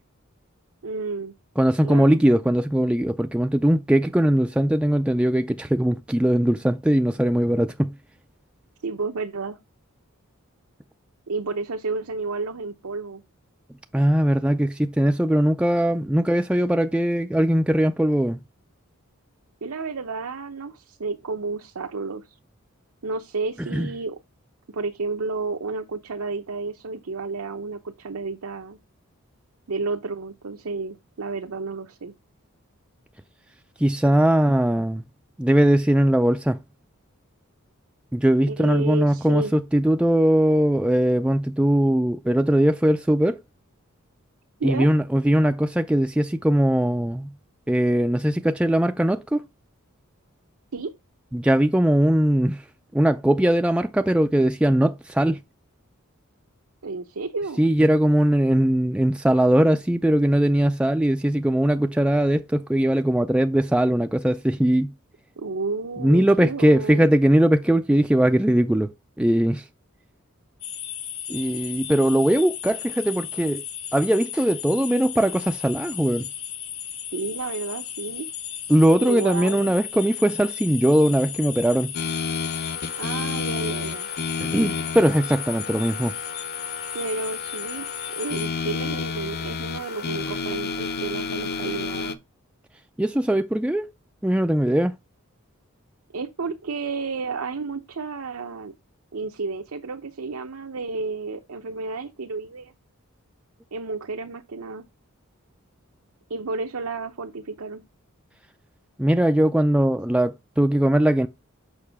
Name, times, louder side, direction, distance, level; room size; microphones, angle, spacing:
voice 1, 0.8-1.3 1.8-2.2 8.8-9.6 11.3-13.2 19.6-22.4 23.0-24.2 24.7-28.8 29.7-32.1 38.5-39.5 44.6-44.9 50.7-50.9 56.8-57.6 65.4-67.1 77.1-78.3 79.0-79.7 83.0-84.1 86.9-92.2 96.1-98.7 99.1-102.7 103.7-104.8 106.3-107.8, right 3 dB, 80° right, 0.8 m, -31 dB
voice 2, 1.6-7.9 13.9-18.4 23.7-23.9 33.8-35.0 35.4-36.6 38.1-43.4 44.6-47.3 47.7-49.4 51.3-52.6 52.9-55.4 57.6-64.9 66.0-68.9 69.2-69.7 71.3-73.6 73.9-76.2 78.7-81.9 84.4-86.1 93.0-93.9 94.2-94.9 109.0-111.3, right 1 dB, 5° right, 0.3 m, -20 dB
sound 1, 70.6-88.5, left 9 dB, 70° left, 1.7 m, -35 dB
sound 2, 81.9-92.1, left 5 dB, 45° left, 0.8 m, -31 dB
6.6 x 5.3 x 3.5 m
head